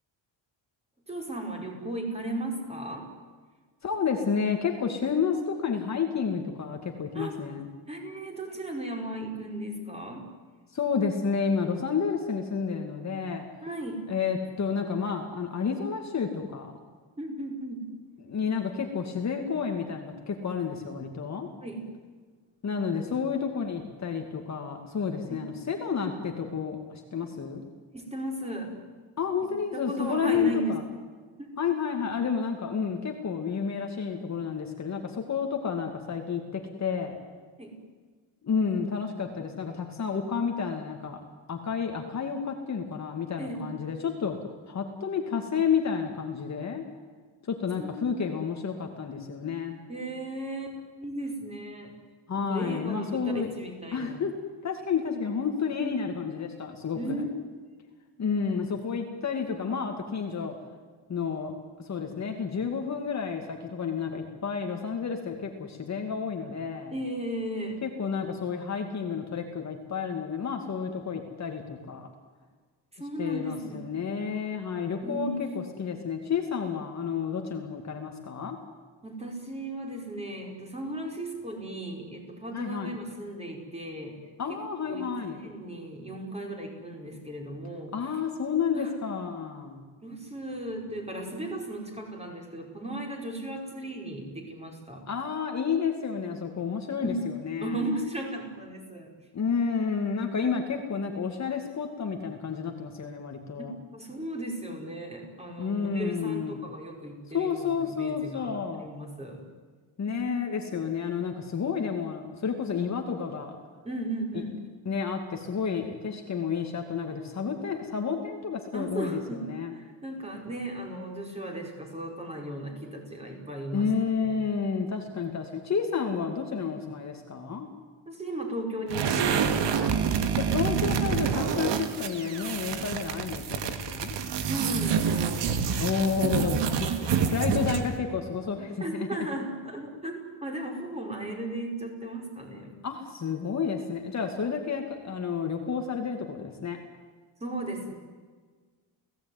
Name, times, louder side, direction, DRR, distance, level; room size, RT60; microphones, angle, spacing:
voice 1, 1.1-3.1 7.1-7.3 7.9-10.3 13.6-14.0 17.2-17.9 21.6-21.9 25.3-25.4 27.9-28.8 29.7-30.7 31.4-31.5 37.6-37.7 43.4-43.7 47.8-48.2 49.9-51.9 52.4-54.2 55.8-55.9 56.9-57.3 66.9-67.8 72.9-73.9 75.0-75.5 79.0-84.2 84.5-84.6 84.8-87.9 88.7-88.9 90.0-95.1 97.0-97.2 97.6-99.1 103.6-109.4 110.7-110.8 113.8-114.6 118.7-119.4 119.7-123.9 124.2-124.4 125.2-125.4 128.1-130.0 134.4-135.5 136.8-137.2 138.8-142.7 147.4-147.9, right 1 dB, 15° right, 1 dB, 5.2 m, -36 dB
voice 2, 3.8-7.7 10.7-13.5 14.1-16.7 18.2-21.5 22.6-27.6 29.2-30.8 31.6-37.2 38.4-41.2 41.5-44.4 44.6-46.8 47.4-49.8 52.3-53.5 53.9-54.3 54.6-57.0 58.2-60.5 61.1-61.5 61.8-66.9 67.8-72.1 73.2-78.6 82.5-83.0 84.4-85.4 87.9-89.8 95.1-97.8 99.3-103.7 105.6-106.6 107.3-108.9 110.0-113.6 114.3-114.4 114.9-119.7 123.7-127.7 129.8-129.9 130.3-134.2 135.8-139.3 142.8-146.8, left 6 dB, 35° left, 3 dB, 2.3 m, -30 dB
sound 1, 128.9-138.0, right 7 dB, 60° right, 2.2 m, -27 dB
30.0 x 17.0 x 9.6 m, 1.5 s
cardioid pair, 160°, 48 cm